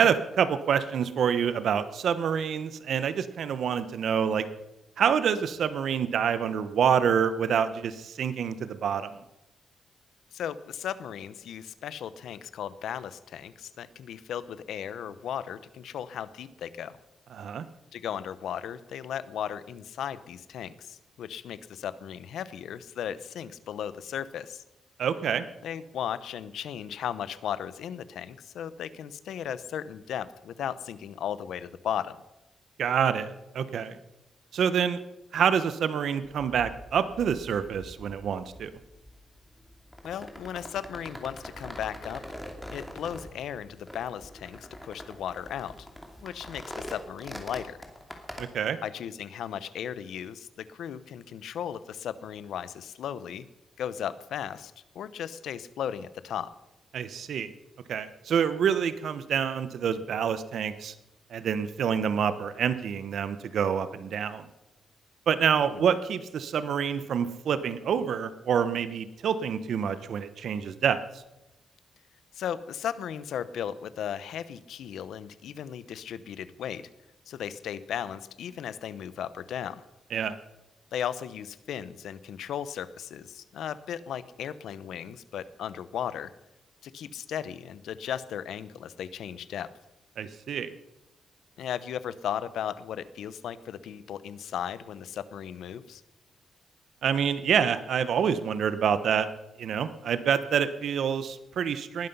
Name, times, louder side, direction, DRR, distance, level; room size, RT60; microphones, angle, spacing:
voice 1, 0.0-4.5 5.0-9.2 17.3-17.7 25.0-25.5 32.8-34.0 34.5-35.0 35.3-38.7 48.4-48.8 56.9-57.5 57.9-60.9 61.3-64.5 65.3-71.2 80.1-80.4 90.2-90.7 97.0-99.3 99.6-102.1, right 7 dB, 70° right, 12 dB, 1.0 m, -27 dB
voice 2, 10.3-16.9 17.9-24.6 25.6-32.2 40.0-42.2 42.7-45.9 46.2-47.8 48.8-53.5 53.8-56.5 65.6-65.8 72.3-76.9 77.3-79.8 80.9-86.3 86.8-89.7 91.6-96.0, left 9 dB, 85° left, 15 dB, 0.9 m, -36 dB
sound 1, 36.3-48.4, equal, 5° left, 2.5 m, -44 dB
19.5 x 11.5 x 5.5 m, 0.94 s
cardioid pair, 115°, 0 cm